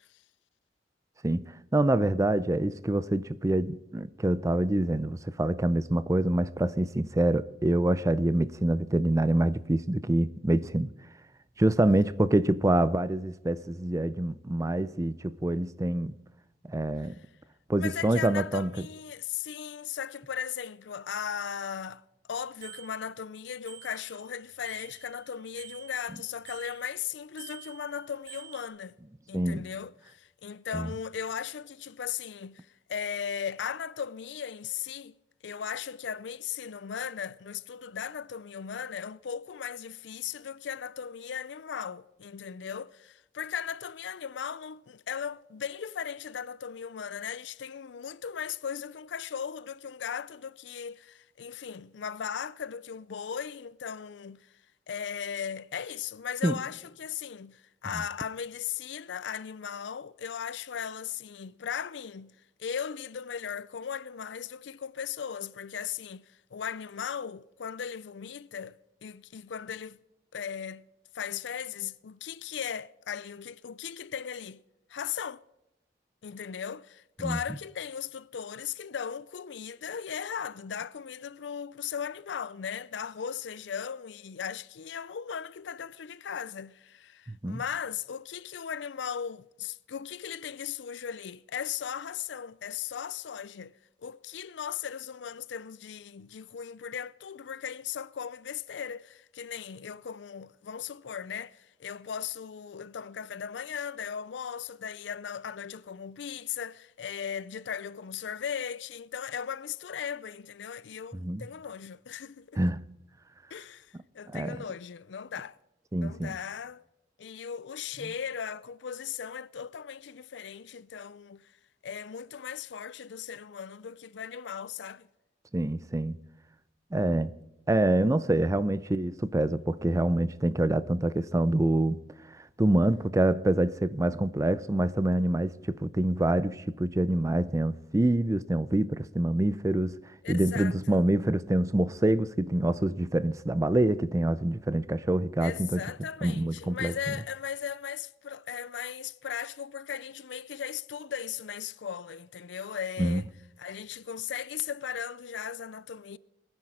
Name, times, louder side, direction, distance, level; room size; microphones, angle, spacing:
voice 1, 1.7-10.9 11.6-16.1 16.7-17.2 17.7-18.7 29.3-29.6 30.7-30.9 56.4-56.6 77.2-77.4 87.3-87.6 111.1-111.4 112.6-112.8 114.3-114.6 115.9-116.3 125.5-126.2 126.9-127.3 127.7-132.0 132.3-140.0 140.3-145.8 146.2-147.1 153.0-153.2, right 1 dB, 15° right, 0.4 m, -26 dB
voice 2, 17.8-29.0 29.3-35.1 35.4-54.5 54.9-62.3 62.6-70.0 70.3-70.8 71.1-74.6 74.9-75.4 76.2-93.7 94.0-112.6 113.5-115.6 116.0-116.8 117.2-121.5 121.8-125.1 140.2-141.1 145.4-153.2 153.6-156.2, left 7 dB, 75° left, 0.4 m, -37 dB
Bicycle bell, 22.6-22.9 23.7-24.3 24.6-26.8 27.4-28.6, right 9 dB, 55° right, 5.4 m, -48 dB
22.5 x 10.0 x 4.9 m
head